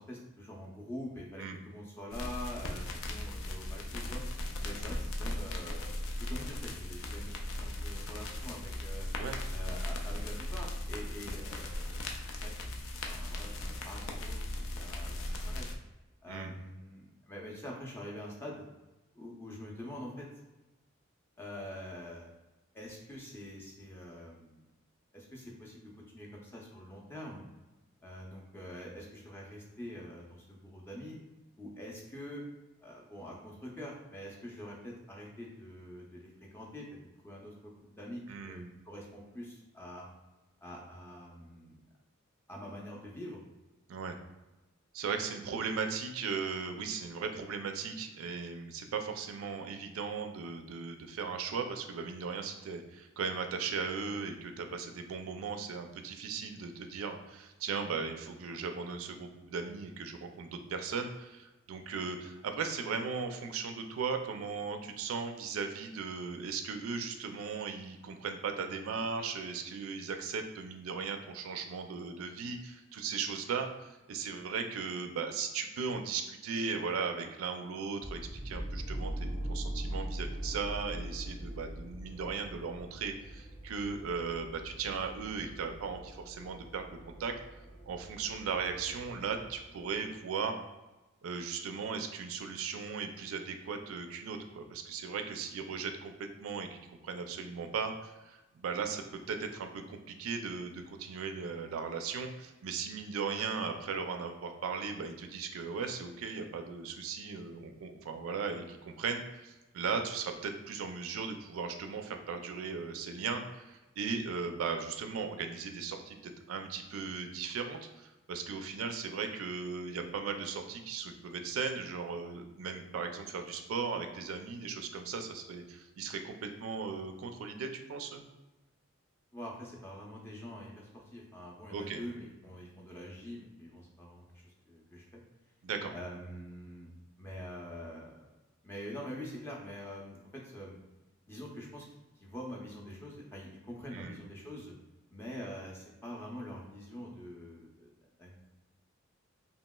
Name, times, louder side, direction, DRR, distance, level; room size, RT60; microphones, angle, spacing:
voice 1, 0.0-4.2 4.6-9.1 9.5-11.9 12.4-15.6 16.2-18.6 19.1-20.3 21.4-22.3 22.7-24.6 25.1-27.4 28.0-31.2 31.6-32.4 32.8-40.1 40.6-41.8 42.5-43.4 129.3-135.2 135.9-136.9 137.2-138.3 138.6-140.8 141.3-141.8 142.1-144.7 145.1-147.9 148.2-148.5, equal, 10° left, -2 dB, 0.5 m, -45 dB
sound 1, 2.1-15.8, left 1 dB, 80° left, 0.4 m, -37 dB
voice 2, 38.3-38.7 43.9-44.2 44.9-87.3 87.9-90.6 91.2-128.2 131.7-132.0 135.6-135.9 143.9-144.2, right 5 dB, 85° right, 6 dB, 0.4 m, -37 dB
sound 2, 78.0-90.0, right 1 dB, 50° left, 0.8 m, -42 dB
2.9 x 2.8 x 2.2 m, 1.1 s
head